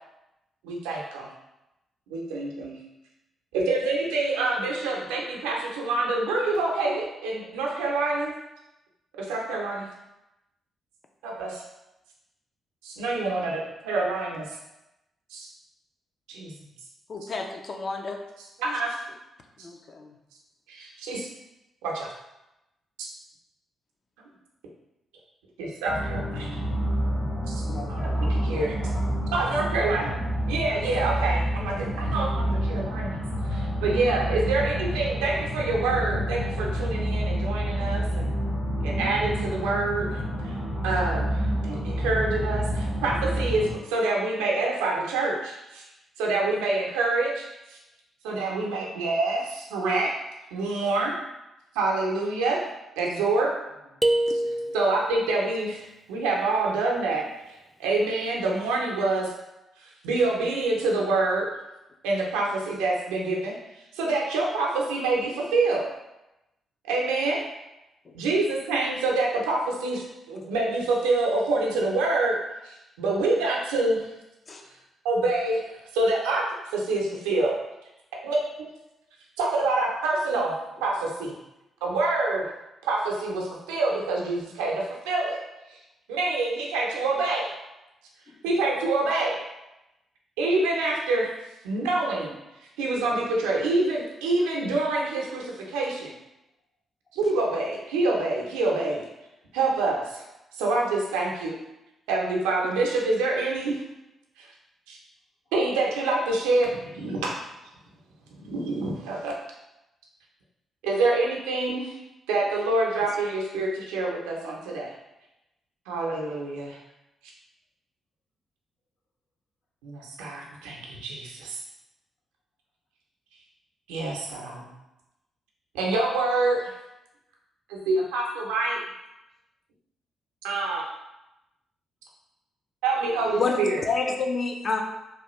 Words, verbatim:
We thank him. We thank him. If there's anything, uh, Bishop, thank you, Pastor Tawanda. Where are you located? In North Carolina or South Carolina? Help us. No, you're one of the Carolinas. Jesus. Who's Pastor Tawanda? Uh-huh. Okay. She's, watch out. It's South Carolina. We can hear it. Oh, North Carolina. Yeah, yeah, okay. I'm like, I know the Carolinas. But yeah, is there anything, thank you for your word. Thank you for tuning in and joining us and, and adding to the word, uh, and encouraging us. Prophecy is so that we may edify the church, so that we may encourage, so that we may, yes, correct, warn, hallelujah, exhort. So I think that we we have all done that. Amen. The warning was be obedient to the word and the prophecy that's been given, so that your prophecy may be fulfilled. Amen. Jesus came so that the prophecies may be fulfilled according to the word, but we got to obey so that our prophecy is fulfilled. Talking about our personal prophecy, a word prophecy was fulfilled because Jesus came to fulfill it. Meaning he came to obey. He came to obey. Even after knowing he was going to be betrayed, even, even during his crucifixion, he obeyed. He obeyed. He obeyed. Help us. So I just thank you, Heavenly Father. Bishop, is there anything that you'd like to share? Is there anything that the Lord dropped in your spirit to share with us on today? Hallelujah. Yes, God. Thank you, Jesus. Yes, God. And your word is the Apostle Wright. Um, help me, Holy Spirit. What is me? Um,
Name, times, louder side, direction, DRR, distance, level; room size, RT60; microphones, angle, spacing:
voice 1, 0.6-1.3 2.1-2.8 3.5-8.3 9.2-9.9 11.2-11.6 12.8-14.6 15.3-15.5 16.3-16.5 18.6-19.0 20.7-21.3 21.8-22.1 23.0-23.1 25.6-26.6 27.5-27.6 27.9-28.7 29.3-30.1 30.5-33.2 33.4-38.3 38.8-40.6 40.8-45.8 46.2-47.8 48.2-50.1 50.5-51.1 51.7-52.6 53.0-53.5 54.3-54.4 54.7-59.3 59.8-61.5 62.0-65.8 66.8-67.5 68.1-72.4 72.6-74.1 75.0-76.4 76.7-77.5 78.2-78.4 79.4-81.3 81.8-82.4 82.8-85.4 85.7-85.8 86.1-87.5 88.4-89.4 90.4-91.4 91.6-92.4 92.8-96.1 97.1-99.0 99.5-100.3 100.5-101.6 102.1-103.8 104.4-104.5 104.9-105.0 105.5-107.4 108.3-109.3 110.8-112.0 112.3-114.9 115.9-116.8 119.8-121.6 123.9-124.7 125.7-126.7 127.7-128.8 130.4-130.8 132.8-133.8, right 2 dB, 85° right, -2 dB, 0.5 m, -26 dB
voice 2, 17.1-18.2 19.6-20.1 68.1-68.2 74.5-74.6 133.3-134.8, left 4 dB, 50° left, 3 dB, 0.5 m, -29 dB
sound 1, 25.9-43.7, equal, 35° left, 0.9 m, -28 dB
voice 3, 27.6-29.3 29.7-30.4 30.9-31.1 54.4-54.8, left 1 dB, 75° left, -12 dB, 1.5 m, -43 dB
sound 2, 54.0-55.1, right 1 dB, 5° right, 0.4 m, -25 dB
3.0 x 2.3 x 3.0 m, 0.93 s
hypercardioid pair, 45°, 0 cm